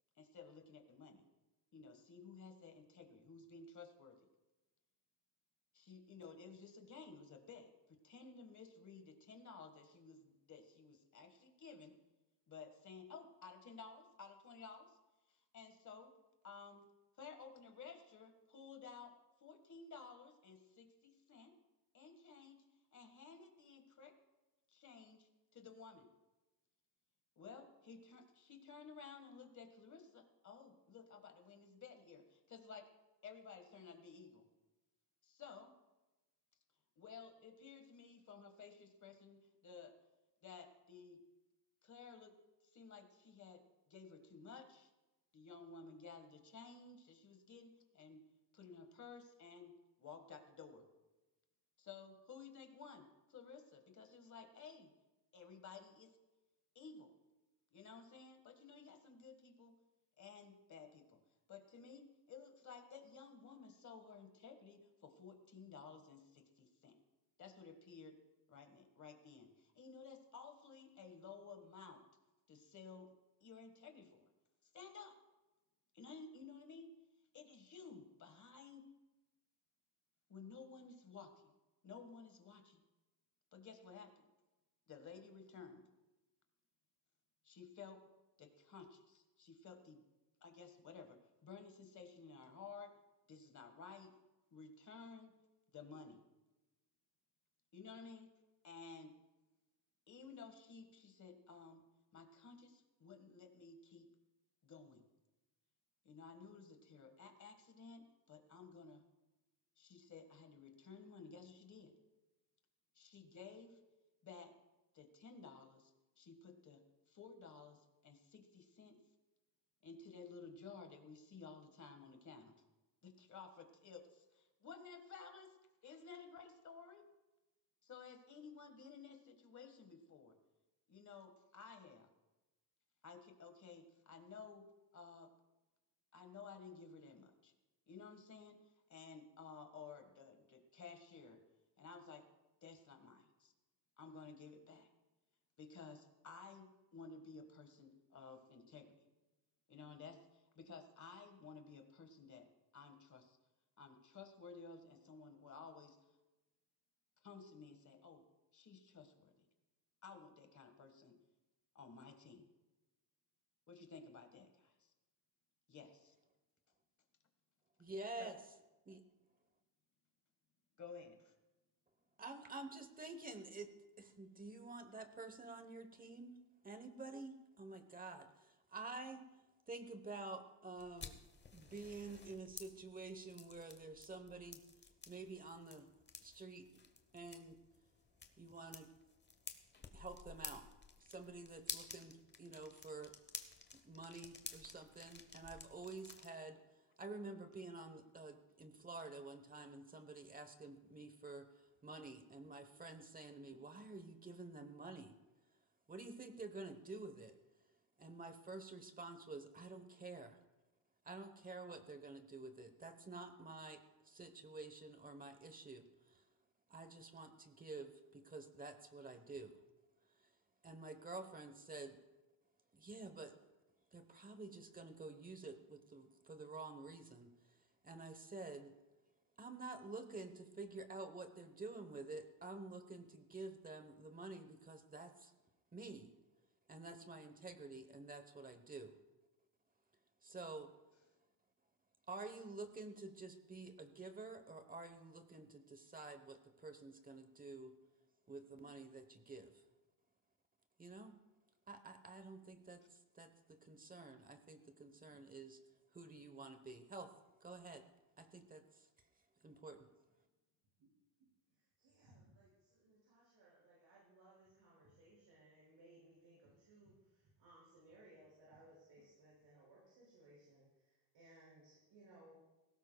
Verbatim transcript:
instead of looking at the money. You know, see who has that integrity, who's being trustworthy. She, you know, it was just a game. It was a bet, pretending to misread the ten dollars that she was that she was actually given, but saying, "Oh, out of ten dollars, out of twenty dollars." And so um, Claire opened the register, pulled out fourteen dollars and sixty cents in change, and handed the incorrect change to the woman. Well, he turned. She turned around and looked at Clarissa. Oh, look, I'm about to win this bet here, because like everybody's turning out to be evil. So, well, it appeared to me from her facial expression the that the Claire looked seemed like she had gave her too much. The young woman gathered the change that she was getting and put in her purse and walked out the door. So, who do you think won? Clarissa, because she was like, "Hey, everybody is evil." You know what I'm saying? But you know, you got some good people and bad people. But to me, it looks like that young woman sold her integrity for fourteen dollars and sixty cents. That's what it appeared right, right then. And you know, that's awfully a low amount to sell your integrity for. Stand up. You know, you know what I mean? It is you behind when no one is walking. No one is watching. But guess what happened? The lady returned. She felt the conscience. She felt the, I guess, whatever, burning sensation in her heart. This is not right. Return the money. You know what I mean? And even though she, she said, um, my conscience wouldn't let me keep going. You know, I knew it was a terrible a- accident, but I'm going to, she said I had to return the money. Guess what she did? She gave back the ten dollars. She put the four dollars and sixty cents into that little jar that we see all the time on the counter. The jar for tips. Wasn't that fabulous? Isn't that a great story? So has anyone been in that situation before? You know, I have. I can, okay, I know, uh, I know I didn't give her that much. You know what I'm saying? And, uh, or the, the cashier. And I was like, that's not mine. I'm going to give it back. Because I want to be a person of integrity. You know, and that's because I want to be a person that I'm trust, I'm trustworthy of, and someone will always come to me and say, oh, she's trustworthy. I want that kind of person on my team. What you think about that, guys? Yes. Yes. Go ahead. I'm I'm just thinking, it. Do you want that person on your team? Anybody? Oh my God. I think about um, being in a situation where there's somebody maybe on the street and you want to help them out. Somebody that's looking, you know, for money or something. And I've always had, I remember being on uh, in Florida one time and somebody asking me for money, and my friend saying to me, why are you giving them money? What do you think they're going to do with it? And my first response was, I don't care. I don't care what they're going to do with it. That's not my situation or my issue. I just want to give because that's what I do. And my girlfriend said, yeah, but they're probably just going to go use it with the, for the wrong reason. And I said, I'm not looking to figure out what they're doing with it. I'm looking to give them the money because that's me. And that's my integrity. And that's what I do. So are you looking to just be a giver, or are you looking to decide what the person's going to do with the money that you give? You know, I, I, I don't think that's, that's the concern. I think the concern is, who do you want to be? Health, go ahead. I think that's important. Yeah, like Natasha, like I love this conversation. It made me think of two um, scenarios that I was faced with in a work situation. And, you know,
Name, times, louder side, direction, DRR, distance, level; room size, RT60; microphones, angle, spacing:
voice 1, 0.2-1.3 1.7-4.3 5.7-12.0 12.5-15.0 15.3-16.1 16.4-16.9 17.2-19.1 19.4-21.5 21.9-22.6 22.9-24.1 24.7-26.1 27.4-32.9 33.2-34.5 35.2-35.7 37.0-39.9 40.4-41.2 41.8-42.4 42.7-44.9 45.3-48.2 48.5-50.8 51.8-54.9 55.3-56.1 56.7-57.1 57.7-59.8 60.2-61.2 61.5-67.0 67.4-68.2 68.5-72.0 72.5-73.1 73.4-74.2 74.7-75.2 75.9-77.0 77.3-78.9 80.3-81.5 81.8-82.8 83.5-84.2 84.9-85.8 87.4-88.1 88.4-90.0 90.4-92.9 93.3-94.1 94.5-95.4 95.7-96.2 97.7-98.3 98.6-99.1 100.1-101.9 102.1-104.1 104.6-105.0 106.0-109.0 109.8-112.0 112.9-113.8 114.2-114.5 114.9-116.8 117.1-119.0 119.8-122.6 123.0-125.6 125.8-127.1 127.8-130.4 130.9-132.1 133.0-135.3 136.1-137.5 137.9-138.6 138.9-141.4 141.8-142.2 142.6-143.5 144.0-144.9 145.6-149.1 149.7-152.5 152.7-153.4 153.8-156.0 157.2-158.2 158.5-159.4 160.0-161.2 161.7-162.5 163.7-164.9 165.7-166.1 168.2-168.3 170.8-171.3, left 5 dB, 40° left, 6 dB, 1.6 m, -55 dB
voice 2, 167.8-168.4 168.9-169.0 172.2-173.7 174.0-176.4 176.6-179.3 179.7-181.2 181.5-184.6 185.1-185.9 186.2-186.8 187.1-187.6 188.4-188.9 189.9-190.6 191.0-193.1 193.7-196.6 197.0-205.1 205.9-207.3 208.0-210.4 211.0-216.2 216.7-219.6 220.2-220.3 220.6-222.0 222.7-223.3 223.9-227.6 227.8-228.7 229.4-235.3 235.7-236.1 236.7-238.9 240.2-240.7 242.1-247.7 248.3-249.6 250.8-251.1 251.7-255.6 255.9-257.1 257.4-257.8 258.2-258.9 259.4-259.9, right 3 dB, 20° right, 9 dB, 1.0 m, -50 dB
sound 1, 180.8-196.3, left 5 dB, 25° left, 0.9 m, -53 dB
voice 3, 261.5-272.3, right 1 dB, 65° right, -6 dB, 5.9 m, -64 dB
20.0 x 17.5 x 2.3 m, 1.0 s
cardioid pair, 165°, 46 cm